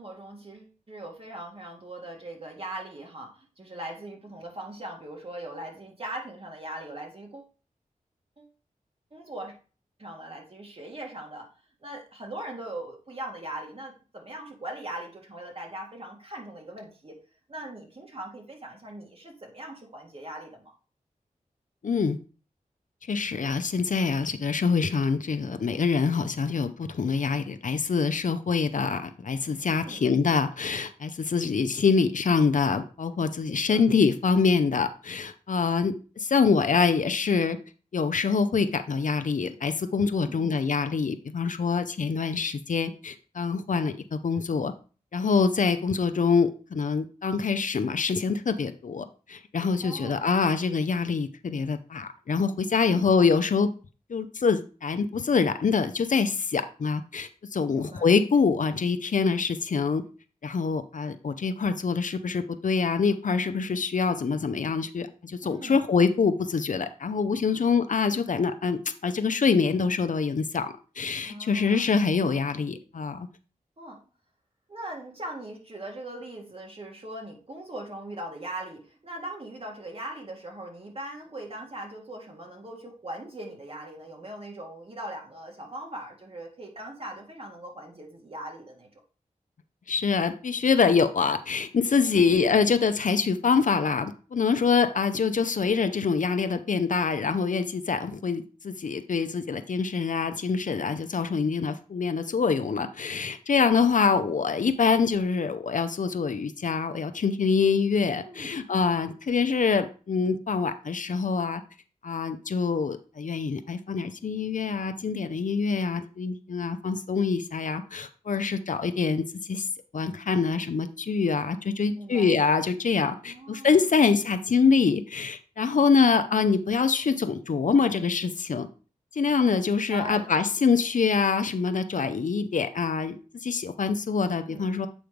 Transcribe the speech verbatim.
活中其实是有非常非常多的这个压力哈，就是来自于不同的方向，比如说有来自于家庭上的压力，有来自于工工作上的，来自于学业上的。那很多人都有不一样的压力，那怎么样去管理压力，就成为了大家非常看重的一个问题。那你平常可以分享一下你是怎么样去缓解压力的吗？嗯，确实呀，现在呀，这个社会上，这个每个人好像就有不同的压力，来自社会的，来自家庭的，来自自己心理上的，包括自己身体方面的。呃，像我呀，也是有时候会感到压力，来自工作中的压力。比方说前一段时间刚换了一个工作，然后在工作中可能刚开始嘛，事情特别多，然后就觉得哦，啊，这个压力特别的大。然后回家以后，有时候就自然不自然的就在想啊，就总回顾啊这一天的事情，然后啊我这一块儿做的是不是不对呀？那块儿是不是需要怎么怎么样去，就总是回顾不自觉的，然后无形中啊就感到嗯啊这个睡眠都受到影响，确实是哦。很有压力啊。嗯，那像你举的这个例子是说你工作中遇到的压力，那当你遇到这个压力的时候，你一般会当下就做什么能够去缓解你的压力呢？有没有那种一到两个小方法儿，就是可以当下就非常能够缓解自己压力的那种？是啊，必须得有啊，你自己呃就得采取方法啦，不能说啊就就随着这种压力的变大，然后越积攒会自己对自己的精神啊、精神啊就造成一定的负面的作用了。这样的话，我一般就是我要做做瑜伽，我要听听音乐，嗯。呃，特别是嗯傍晚的时候啊，啊就呃愿意哎放点儿轻音乐啊，经典的音乐呀、听一听啊，放松一下呀。或者是找一点自己喜欢看的什么剧啊，追追明白。剧呀，就这样，就分哦。散一下精力。然后呢，啊，你不要去总琢磨这个事情，尽量的就是，啊，把哦。兴趣啊什么的转移一点啊，自己喜欢做的，比方说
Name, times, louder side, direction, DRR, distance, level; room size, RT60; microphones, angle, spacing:
voice 1, 0.0-7.5 8.4-8.5 9.1-9.5 10.0-11.5 11.8-17.1 17.5-20.6 29.8-30.0 33.5-33.8 40.1-40.5 49.8-50.4 52.8-53.2 57.7-58.1 65.4-65.8 67.5-67.6 71.2-71.9 73.8-74.0 74.7-89.0 92.0-92.3 108.1-108.5 121.9-122.3 123.2-123.7 129.9-130.4 134.5-134.8, right 1 dB, 45° right, 1 dB, 1.9 m, -40 dB
voice 2, 21.8-22.2 23.1-35.9 36.2-37.6 37.9-44.7 45.1-53.7 54.1-60.0 60.4-73.3 89.9-111.6 112.0-119.6 119.9-128.7 129.1-133.2 133.4-134.9, left 5 dB, 65° left, 9 dB, 0.6 m, -25 dB
7.9 x 3.2 x 5.1 m, 0.36 s
wide cardioid pair, 65°, 14 cm